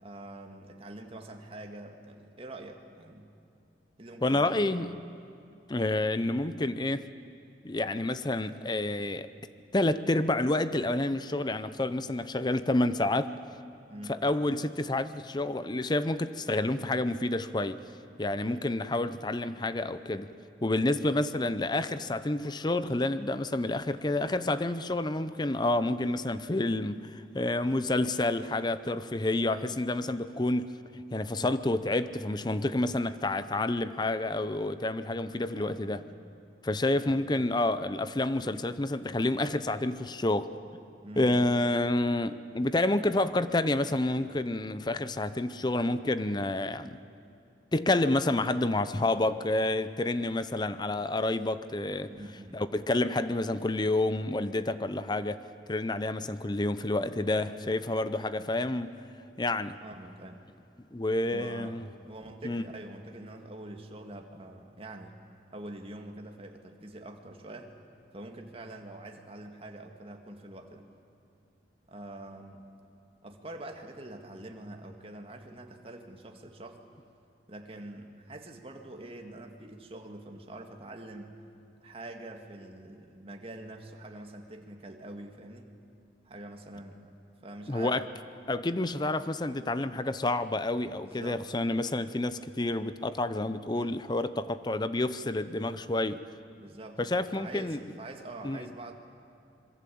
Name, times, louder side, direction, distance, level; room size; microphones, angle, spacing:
voice 1, 0.0-3.3 4.0-4.7 13.9-14.2 18.4-18.7 31.3-31.5 35.6-36.1 37.0-37.3 41.0-41.5 52.1-52.6 59.8-60.5 61.3-61.8 62.0-65.2 65.5-67.7 68.1-70.9 71.9-72.6 73.2-76.8 77.5-81.3 81.8-85.7 86.2-87.1 87.4-88.0 91.0-91.4 93.7-93.9 96.6-98.9, right 1 dB, 35° right, 2.0 m, -45 dB
voice 2, 4.2-4.9 5.7-7.1 7.6-9.3 9.7-13.3 14.1-17.8 18.2-20.3 20.6-30.8 31.1-36.0 36.6-40.5 41.2-47.0 47.7-52.1 52.5-55.4 55.7-59.0 59.4-59.8 60.9-61.8 62.4-62.6 87.7-88.0 88.5-96.2 97.0-97.8 98.4-98.6, left 2 dB, 25° left, 0.7 m, -29 dB
26.0 x 22.0 x 8.6 m
head